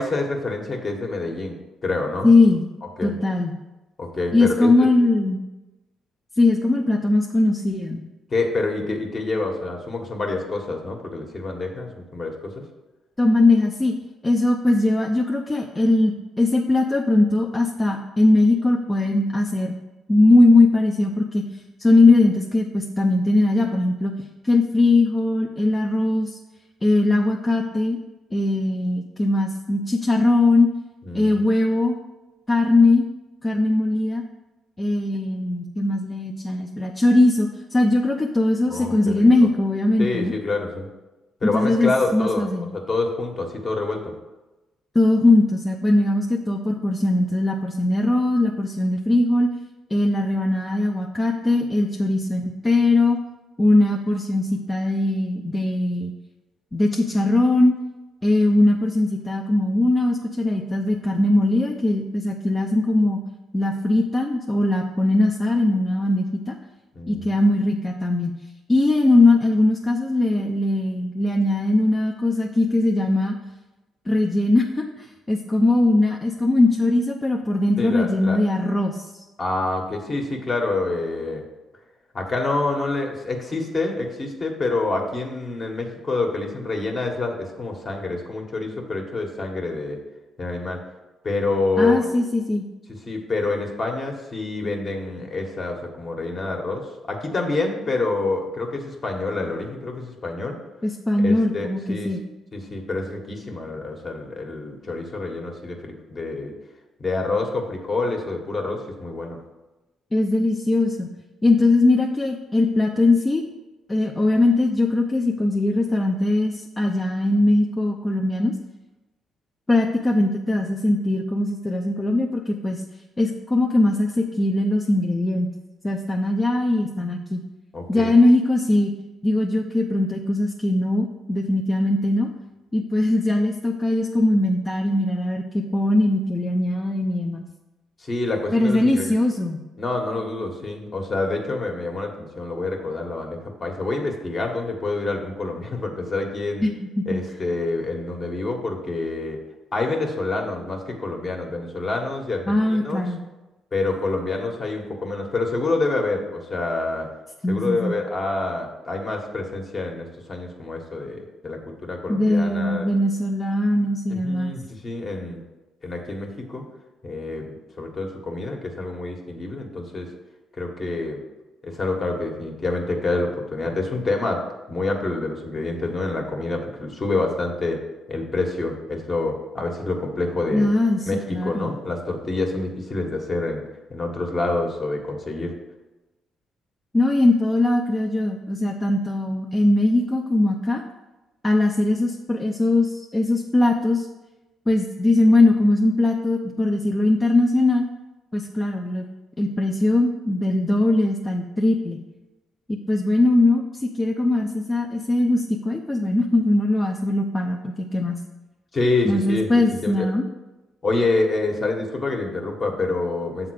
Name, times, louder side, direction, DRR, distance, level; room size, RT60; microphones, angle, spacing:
voice 1, 0.0-1.6 1.8-2.3 3.0-3.1 4.0-4.9 8.3-12.6 31.0-31.4 38.7-39.3 40.0-40.9 41.4-42.5 42.7-44.1 66.9-67.3 77.8-78.4 79.4-81.4 82.1-90.0 90.4-90.8 91.2-92.0 93.1-100.6 101.2-102.1 102.5-106.5 107.0-109.4 127.7-128.1 138.0-139.2 139.8-146.7 147.0-149.4 149.7-153.1 153.7-157.1 157.5-162.9 164.1-165.4 165.8-166.6 167.0-170.1 170.6-171.2 171.6-174.4 174.7-177.8 178.1-180.7 181.0-183.6 183.9-185.5 208.7-210.1 210.8-213.5, left 3 dB, 40° left, 2 dB, 1.5 m, -27 dB
voice 2, 2.2-2.7 3.0-3.5 4.3-5.4 6.4-8.1 13.2-14.0 14.2-19.7 20.1-21.4 21.8-24.1 24.4-26.4 26.8-28.0 28.3-30.7 31.1-32.0 32.5-33.1 33.4-34.2 34.8-40.3 41.4-42.7 44.9-49.5 49.9-53.2 53.6-56.1 56.7-57.8 58.2-63.2 63.5-66.5 67.1-68.3 68.7-73.4 74.1-79.0 91.8-92.6 100.8-102.2 110.1-111.1 111.4-113.4 113.9-118.5 119.7-122.8 123.2-125.5 125.8-127.4 127.9-128.9 129.2-132.3 132.7-137.4 138.5-139.6 146.6-147.2 152.5-153.2 157.4-157.9 162.1-164.5 180.5-181.0 181.3-181.7 186.9-190.8 191.4-194.1 194.7-197.9 198.3-199.1 199.4-202.0 202.7-208.2 209.0-210.2, left 2 dB, 20° left, 1 dB, 0.6 m, -20 dB
7.5 x 3.7 x 6.4 m, 1.1 s
cardioid pair, 90°, 0 cm